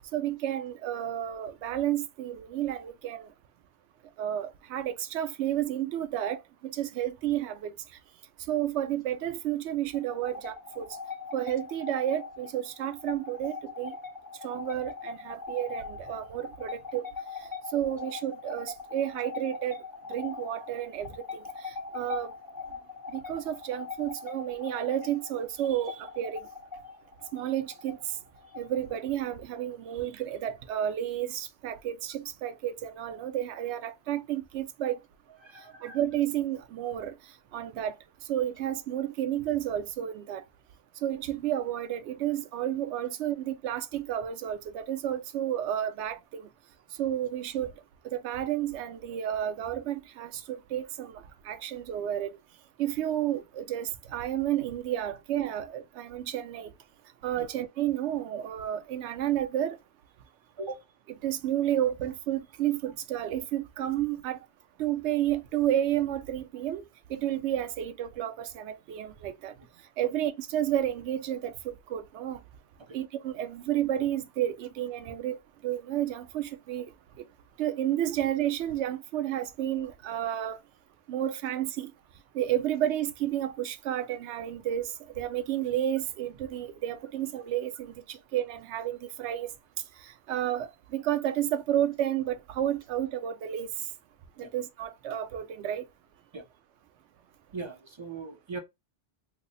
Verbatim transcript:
So we can uh, balance the meal, and we can uh, add extra flavors into that, which is healthy habits. So for the better future, we should avoid junk foods. For healthy diet, we should start from today to be stronger and happier and uh, more productive. So we should uh, stay hydrated, drink water and everything. uh, because of junk foods, no, many allergies also appearing. Small age kids, everybody have having more gra- that uh, lace packets, chips packets and all, no, they, ha- they are attracting kids by advertising more on that, so it has more chemicals also in that. So it should be avoided. It is al- also in the plastic covers also, that is also a bad thing. So we should, the parents and the uh, government has to take some actions over it. If you just, I am in India, okay, uh, I am in Chennai. uh, Chennai, no, uh, in Ananagar, it is newly opened Fully food stall. If you come at two p m, two a m or three p m, it will be as eight o'clock or seven p m like that. Every youngsters were engaged in that food court, no? Eating, everybody is there eating and every doing, no? Junk food should be, it, in this generation, junk food has been uh, more fancy. They, everybody is keeping a push cart and having this. They are making lace into the, they are putting some lace in the chicken and having the fries, uh, because that is the protein. But how it out about the lace, that is not uh, protein, right? Yeah. Yeah. So yeah,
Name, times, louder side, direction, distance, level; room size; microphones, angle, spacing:
voice 1, 0.1-3.3 4.2-7.7 8.5-10.9 11.3-14.0 14.4-17.1 17.7-19.8 20.1-22.3 23.1-26.4 27.3-28.0 28.6-35.0 35.8-37.2 37.5-38.0 38.3-40.4 41.0-46.5 47.0-47.7 48.0-52.4 52.8-56.7 57.2-59.8 61.2-64.4 64.8-66.8 67.1-69.5 70.0-72.4 72.9-75.4 75.6-76.9 77.6-80.6 81.1-81.9 82.3-89.5 90.0-93.7 94.4-95.9, right 11 dB, 75° right, 0.9 m, -31 dB
sound 1, 9.9-29.3, left 5 dB, 30° left, 0.4 m, -41 dB
voice 2, 35.4-36.0 57.4-57.5 60.6-60.8 72.8-73.0 94.4-94.5 96.3-96.5 97.5-98.6, right 3 dB, 40° right, 0.4 m, -40 dB
3.3 x 2.0 x 3.8 m
omnidirectional pair, 1.2 m